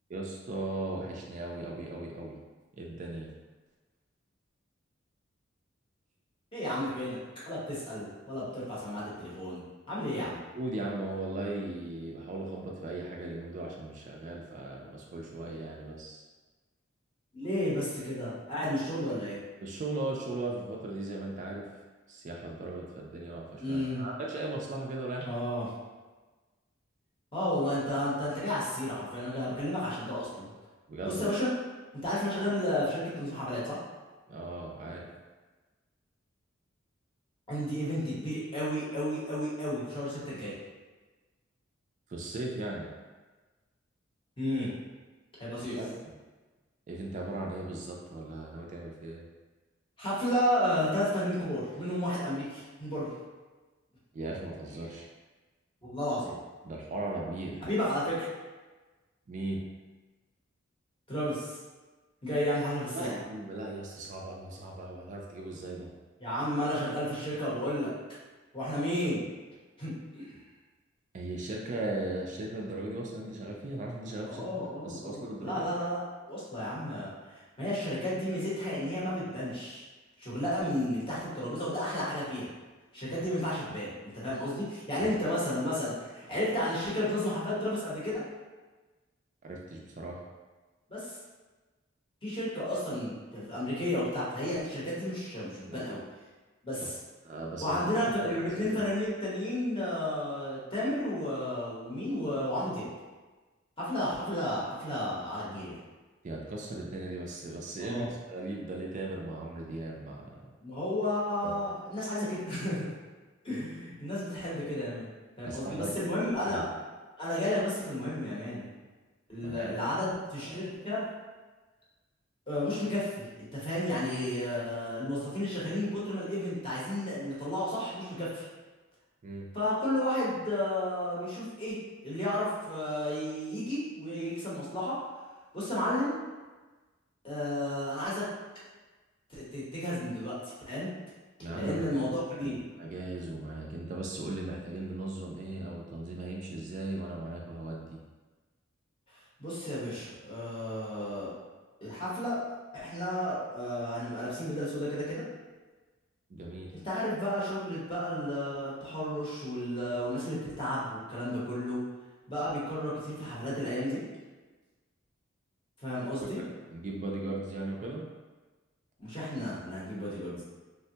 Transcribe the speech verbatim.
يا اسطى وحشني أوي أوي أوي أوي. إيه الدنيا؟ ايه يا عم فينك؟ ولا بتسأل ولا بترفع سماعة التليفون، عامل ايه يا عم؟ موجود يا عم أهو والله. بحاول أخبط في أي حاجة اليومين دول عشان مش شغال، فمسحول شوية يعني بس. ليه بس كده؟ قاعد من الشغل ولا ايه؟ الشغل اه الشغل واقف الفترة دي زي ما أنت عارف. السياحة اتضربت فالدنيا واقفة شوية. ما امم عندكش أي مصلحة كده ولا أي حاجة؟ اه اه والله انت انت انت جاي على السيرة حرفيا، انا بكلمك عشان ده اصلا. بص بجد؟ يا باشا، انت عارف انا شغال في شركة تنظيم حفلات صح؟ اه عارف. عندي ايفنت كبير قوي قوي قوي قوي في شهر ستة الجاي. في الصيف يعني؟ امم هيبقى صيف. ايفنت عبارة عن ايه بالظبط، ولا ناوي تعمل فيه ايه؟ حفلة آه، تلات فنانين كبار منهم واحد امريكي من بره. يا اخي ما تهزرش. والله العظيم. ده الحوار على كبير. حبيبك على فكرة. مين؟ ترافيس جاي يعمل حفلة في لا يا الساحل. عم لا يا اسطى، صعب قوي صعب قوي، هتعرف تجيبه ازاي ده؟ يا عم انا شغال في الشركة بقول لك. واحنا مين؟ هي الشركة الشركة الدرجة دي اصلا انت شغال فيها؟ انا عارف انت شغال في شركة اه اه بس اه واصلة لا للدرجة لا دي؟ لا لا واصلة يا عم. ما هي الشركات دي ميزتها ان هي ما بتبانش شغلها من من تحت الترابيزه، وده احلى حاجه فيها. الشركات دي ما ينفعش تبان، انت فاهم قصدي؟ يعني انت مثلا مثلا عرفت عن الشركه اللي بتنظم حفلات ترافيس قبل كده؟ عرفتش بصراحة. بس في شركه اصلا امريكيه وبتاع، فهي الشركات دي مش مش بتبان قوي بس. آه بس وعندنا الاثنين فنانين التانيين، آه، تامر و- ومين و- وعمرو دياب. حفله حفله حفله على كبير. دي هتكسر الدنيا دي، بس بس ايه الميكس اه الغريب ده؟ ليه تامر مع عمرو دياب مع؟ ما هو الناس عايزه كده. الناس بتحب كده يا مان، فاهم قصدي؟ بس استحالة. المهم انا انا جاي لك بس في المهم يا مان. ال- تمام. العدد في الشركه آه، مش مكفي، انت فاهم يعني. آه، الموظفين اللي شغالين من كتر ما الايفنت عايزين نطلعه صح مش مكفي. مم. فكل واحد آه، بيشوف ايه اللي يعرف آه، يجي ويكسب مصلحه. بص يا معلم، آه، انا عايزك ت- ت- تجهز من دلوقتي، فاهم؟ يا عم لان انا الموضوع كبير. انا جاهز ومعاك، انت بس قول لي محتاجين ننظم ايه او التنظيم هيمشي ازاي وانا معاك وهودي. بص يا باشا، آه الحفلة احنا آه هنبقى لابسين بدل سودا كده كده. جميل. انت عارف بقى شغلة بقى ال- التحرش وال- والناس اللي بتتعب والكلام ده كله بقى بيكرر كتير في الحفلات الأيام دي، فاهم قصدي؟ نجيب بادي جاردز يعني وكده؟ مش احنا اللي هنجيب بودي جاردز.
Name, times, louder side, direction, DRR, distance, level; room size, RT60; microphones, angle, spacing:
voice 1, 0.1-2.4 2.7-3.3 10.5-16.2 19.6-21.7 22.1-25.4 30.9-31.3 34.3-35.1 42.1-42.9 45.8-46.0 46.9-49.3 54.1-55.1 56.6-57.6 59.3-59.6 62.9-65.9 71.1-74.5 74.8-75.7 85.0-85.1 89.4-90.2 95.7-95.9 96.8-96.9 97.2-98.8 106.2-110.3 111.4-111.6 115.4-116.0 116.2-116.6 119.4-119.8 120.4-120.6 129.2-129.5 141.4-142.5 142.8-148.0 156.3-156.7 166.2-168.0, right 2 dB, 40° right, -1 dB, 0.3 m, -38 dB
voice 2, 6.5-7.2 7.5-10.4 17.3-19.4 23.6-24.0 25.2-25.7 27.3-30.5 31.2-31.5 32.0-33.8 37.5-40.5 44.4-44.7 45.4-45.8 50.0-53.1 55.8-56.4 57.6-58.3 61.1-61.5 62.2-63.1 66.2-67.9 68.5-69.2 69.8-70.4 74.3-79.8 80.2-82.5 82.9-88.2 90.9-91.2 92.2-96.0 96.6-96.9 97.6-102.9 103.8-105.8 107.8-108.1 110.6-112.9 113.4-115.1 115.4-116.6 117.2-118.7 119.3-121.0 122.5-128.5 129.5-131.8 132.0-135.0 135.5-136.2 137.2-138.3 139.3-140.9 141.5-142.6 149.1-151.3 151.8-152.4 152.7-155.2 156.8-161.8 162.3-164.0 165.8-166.4 169.0-170.4, left 1 dB, 25° left, -7 dB, 0.9 m, -32 dB
3.3 x 2.2 x 2.7 m, 1.3 s
head